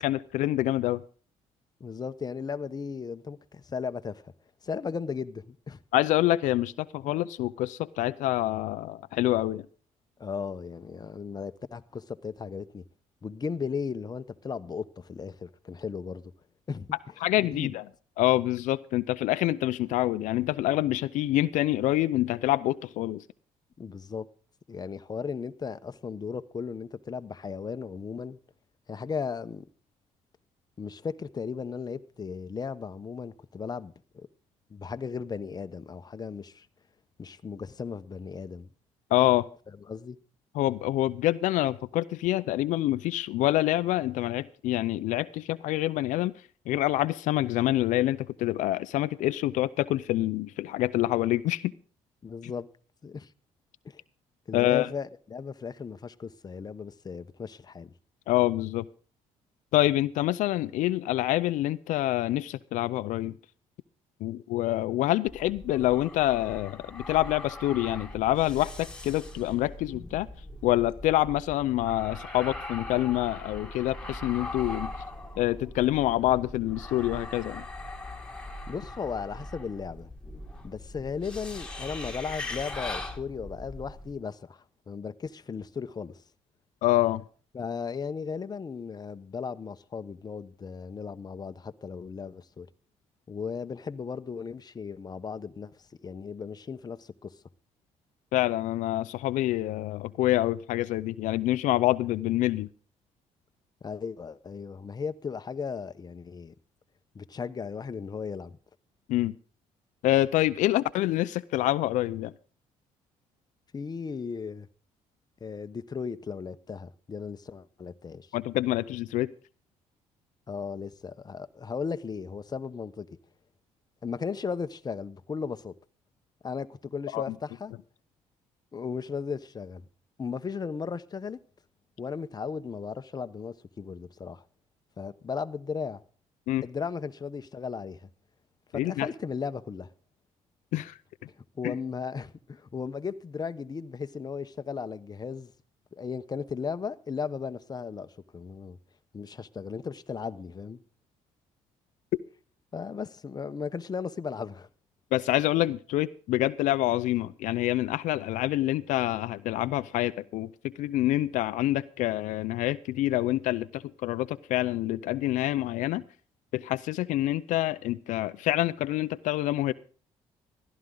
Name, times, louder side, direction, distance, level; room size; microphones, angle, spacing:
voice 1, 0.0-1.0 5.9-9.6 17.2-17.8 18.2-23.2 39.1-39.5 40.5-46.3 46.7-51.6 54.5-54.9 58.3-58.8 59.7-63.3 64.2-70.3 70.6-74.9 75.4-77.6 86.8-87.2 98.3-102.7 109.1-109.3 110.0-112.3 118.3-119.3 127.1-127.2 136.5-136.6 138.7-139.1 140.7-141.0 141.6-141.7 155.1-160.5 160.8-166.0 166.5-169.7, left 15 dB, 80° left, 0.5 m, -26 dB
voice 2, 1.8-4.3 4.6-5.8 10.2-12.8 13.2-16.2 16.7-17.0 17.5-17.7 23.8-24.3 24.7-28.4 28.9-29.7 30.8-34.3 34.7-36.7 37.2-38.7 39.9-40.2 52.2-52.7 53.0-53.3 53.8-54.0 54.5-57.9 78.7-80.1 80.6-86.2 87.5-92.7 93.3-95.7 96.0-97.3 103.8-106.5 107.1-108.6 113.7-114.7 115.4-118.3 120.5-123.1 124.0-125.7 126.4-127.7 128.7-129.8 130.2-131.4 132.0-134.4 135.0-136.0 136.6-138.1 138.7-139.9 141.5-145.5 145.9-148.8 149.1-150.8 152.7-154.7, left 5 dB, 30° left, 0.9 m, -36 dB
sound 1, 65.3-84.1, left 2 dB, 5° left, 2.4 m, -40 dB
15.0 x 12.0 x 3.9 m
cardioid pair, 85°, 13 cm